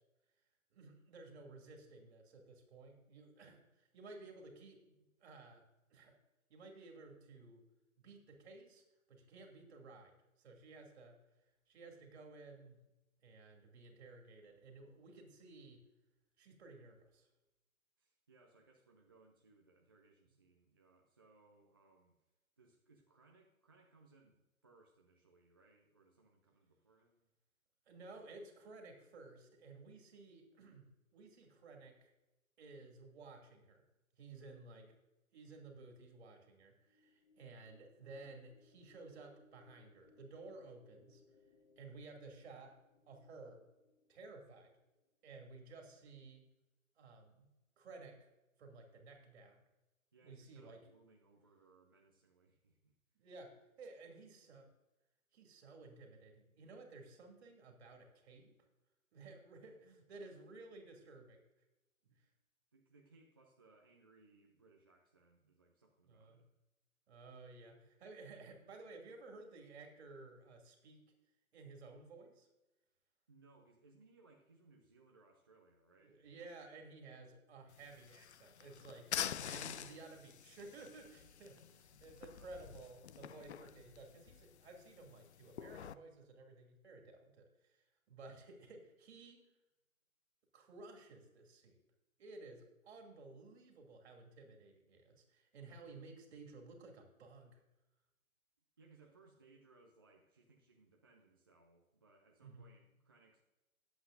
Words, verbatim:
there's no resisting this at this point. You you might be able to keep uh, you might be able to beat the case, but you can't beat the ride. So she has to she has to go in and be interrogated, and we can see she's pretty nervous. Yeah, so I guess we're gonna go into the interrogation scene. Yeah, so um, does is Krennic Krennic comes in first initially, right? Or does someone come in before him? No, it's Krennic first, and we see we see Krennic is watching her. He's in like he's in the booth, he's watching her, and then he shows up behind her. The door opens, and we have the shot of her terrified, and we just see um, Krennic from like the neck down. Yeah, we see like looming over her menacingly. Yeah, and he's so he's so intimidating. You know what? There's something about a cape that that is really disturbing. The, the cape plus the angry British accent is like something about uh, it. Oh uh, yeah. I mean, by the way, have you ever heard the actor uh, speak in his own voice? No, he's, isn't he like he's from New Zealand or Australia, right? Yeah, and he has a heavy accent. It's like the on a beach. It's incredible the voice work that he does. Because he's, I've seen him like do American voices and everything. He's very talented, but he crushes this scene. It is unbelievable how intimidating he is, and how he makes Daedra look like a bug. Yeah, because at first Daedra's like, she thinks she can defend himself, but at some mm-hmm. point Krennic's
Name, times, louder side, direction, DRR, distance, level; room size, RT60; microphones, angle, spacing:
voice 1, 0.7-5.6 5.9-6.2 6.5-7.6 8.0-8.8 9.1-11.2 11.7-12.8 13.2-15.8 16.4-17.3 27.9-30.9 31.1-32.1 32.6-33.8 34.2-35.0 35.3-41.2 41.8-42.7 43.1-43.6 44.1-44.7 45.2-46.4 47.0-47.5 47.8-48.3 48.6-49.6 50.2-50.8 53.1-54.7 55.3-58.5 59.1-61.4 62.1-62.3 66.1-66.4 67.1-71.0 71.5-72.5 76.0-89.4 90.5-91.8 92.2-97.6 102.4-102.7, right 3 dB, 50° right, 2 dB, 2.6 m, -55 dB
voice 2, 18.0-22.1 22.6-27.3 50.1-52.9 62.7-66.5 73.3-76.3 82.3-82.5 98.8-103.4, right 3 dB, 20° right, 0 dB, 0.4 m, -67 dB
sound 1, 36.7-45.1, left 3 dB, 35° left, 2.0 m, -70 dB
sound 2, 77.7-85.9, left 9 dB, 55° left, 0.5 m, -47 dB
20.0 x 8.1 x 2.6 m, 1.0 s
figure-of-eight pair, 125°, 42 cm